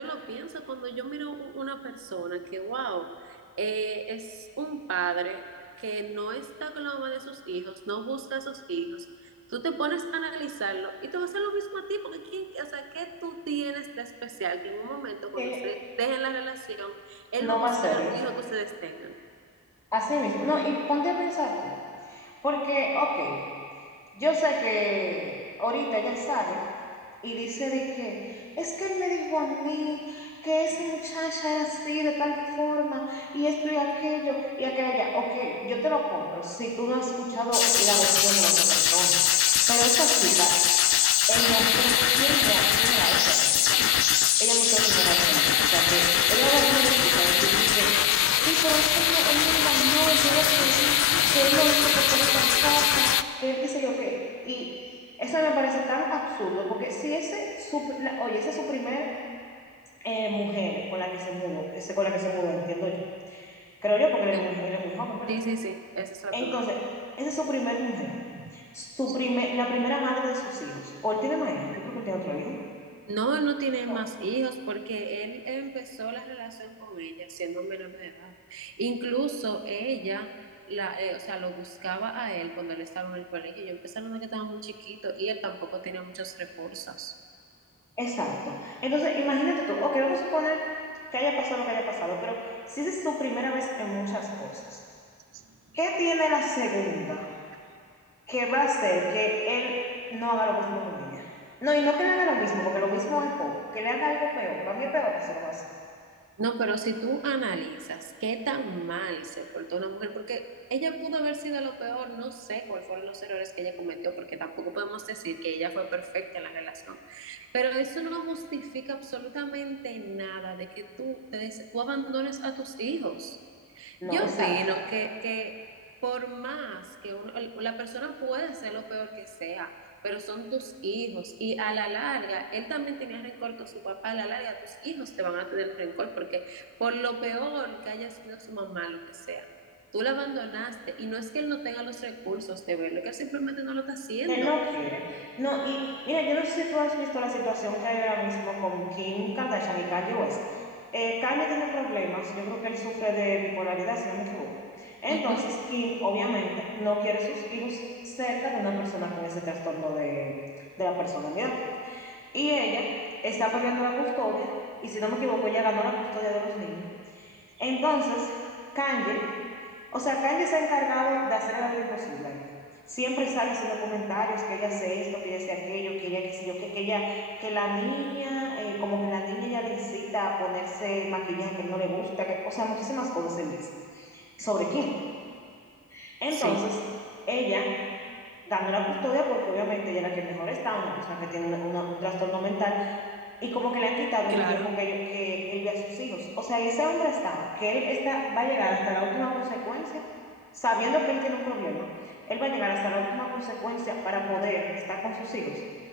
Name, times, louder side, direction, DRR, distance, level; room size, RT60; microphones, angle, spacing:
voice 1, 0.0-5.4 5.8-9.1 9.5-19.2 64.3-64.4 65.3-66.6 68.4-68.6 69.1-69.2 73.1-80.3 80.7-87.1 106.4-110.4 110.7-123.4 123.8-125.5 126.0-129.7 130.0-139.0 139.3-139.5 139.9-144.5 155.1-155.5 184.4-184.5 186.3-186.6 194.3-194.7, right 5 dB, 65° right, 10 dB, 0.7 m, -32 dB
voice 2, 17.4-18.2 19.9-21.7 22.1-23.4 24.1-26.6 27.2-40.5 41.3-43.5 44.4-47.9 48.4-54.2 54.4-54.7 55.2-59.1 60.0-63.0 63.3-65.4 66.3-66.8 67.2-68.2 68.5-72.6 73.9-74.0 88.0-90.6 91.1-92.4 92.7-94.8 95.7-97.3 98.3-99.7 100.1-101.3 101.6-105.6 124.0-124.5 144.3-150.4 150.9-154.5 154.8-160.4 160.8-161.6 161.9-162.9 163.2-164.5 164.8-166.9 167.2-167.3 167.6-168.4 168.7-169.3 169.9-172.5 172.9-177.1 177.4-183.7 184.0-185.0 185.9-186.7 187.3-187.9 188.5-193.0 193.4-200.1 200.6-201.9 202.3-205.6, left 1 dB, 15° left, -2 dB, 1.9 m, -29 dB
sound 1, 37.5-53.2, left 12 dB, 65° left, 0.4 m, -22 dB
13.0 x 11.5 x 6.1 m, 2.2 s
head